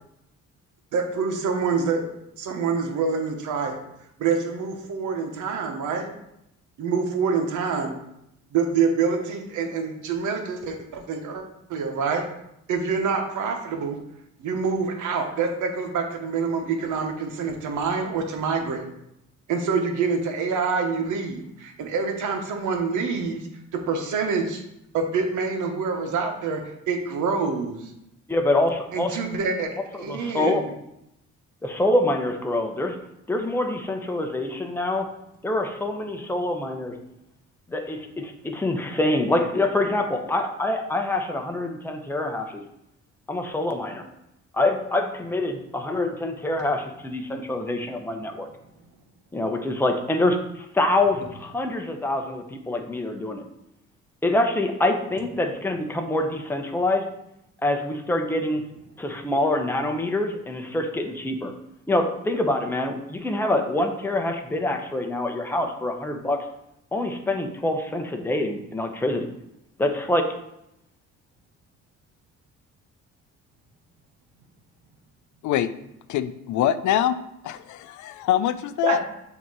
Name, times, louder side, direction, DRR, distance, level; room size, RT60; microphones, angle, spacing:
voice 1, 0.9-2.0 2.4-3.8 4.2-6.1 6.8-8.0 8.5-11.4 11.7-12.3 12.7-14.0 14.4-18.9 19.5-23.5 23.9-24.6 24.9-26.6 26.9-27.9 28.9-30.6 78.8-79.1, right 5 dB, 80° right, 3 dB, 1.1 m, -26 dB
voice 2, 28.3-29.2 30.0-30.6 31.6-33.0 33.3-35.1 35.4-37.0 37.7-42.6 43.3-44.1 44.5-48.5 49.3-53.4 54.2-57.0 57.6-58.6 59.0-61.5 61.9-66.5 66.9-69.3 69.8-70.4, left 1 dB, 5° left, 4 dB, 0.8 m, -25 dB
voice 3, 76.1-77.2 77.4-79.0, left 11 dB, 75° left, 13 dB, 0.5 m, -24 dB
7.1 x 3.0 x 4.6 m, 0.82 s
cardioid pair, 90°, 30 cm